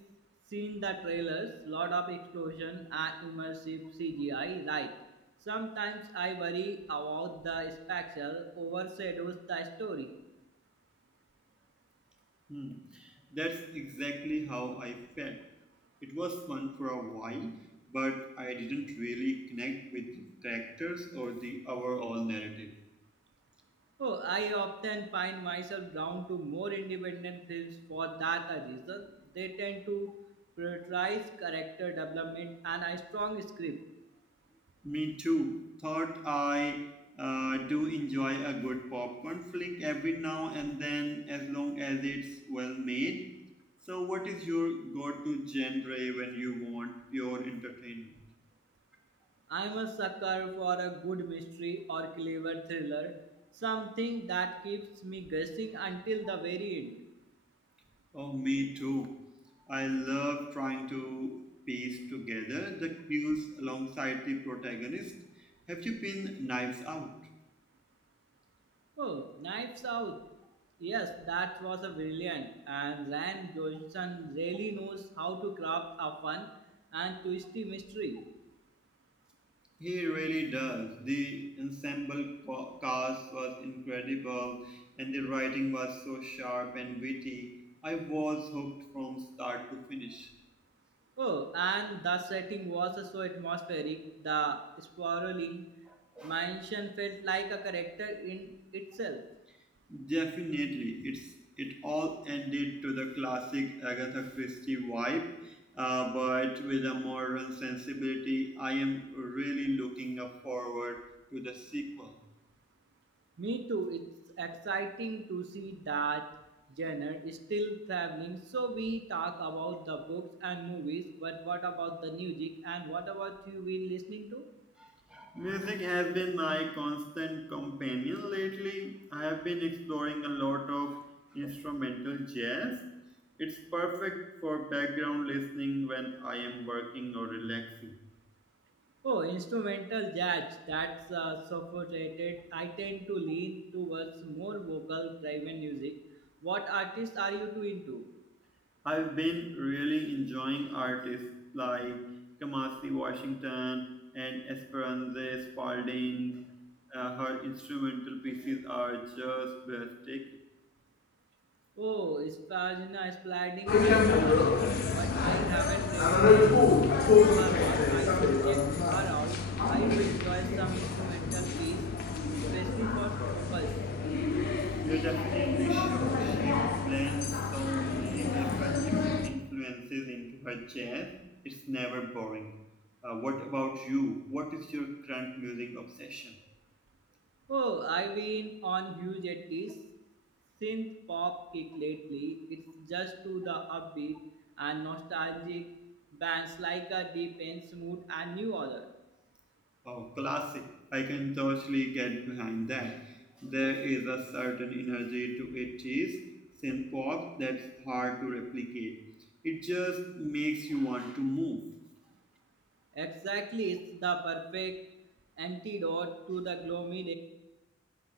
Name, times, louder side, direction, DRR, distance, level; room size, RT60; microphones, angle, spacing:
voice 1, 0.5-4.9 5.5-10.1 24.0-30.1 30.6-33.8 49.5-53.1 53.5-57.0 69.0-70.2 70.8-76.5 76.9-78.2 91.2-95.6 96.2-99.2 113.4-114.0 114.4-116.3 116.8-124.4 139.0-145.9 146.4-148.0 161.8-166.7 167.0-168.6 168.9-169.4 169.6-171.8 172.3-173.7 187.5-189.7 190.6-194.2 194.6-195.6 196.1-198.9 212.9-214.8 215.4-217.1, right 4 dB, 65° right, 9 dB, 0.5 m, -35 dB
voice 2, 12.5-15.4 16.0-17.6 17.9-22.7 34.8-36.9 37.1-43.3 43.9-48.2 58.1-59.1 59.7-65.1 65.4-67.1 79.8-90.3 96.2-96.4 99.9-111.0 111.3-112.2 124.8-131.0 131.3-132.9 133.4-137.9 148.8-152.1 152.4-156.5 156.9-160.2 174.6-181.2 181.4-182.6 183.0-186.4 199.8-206.2 206.6-208.9 209.4-211.7, equal, 5° right, 4 dB, 0.5 m, -35 dB
sound 1, 163.7-179.3, left 4 dB, 55° left, 0.4 m, -27 dB
5.6 x 5.0 x 3.9 m, 0.96 s
head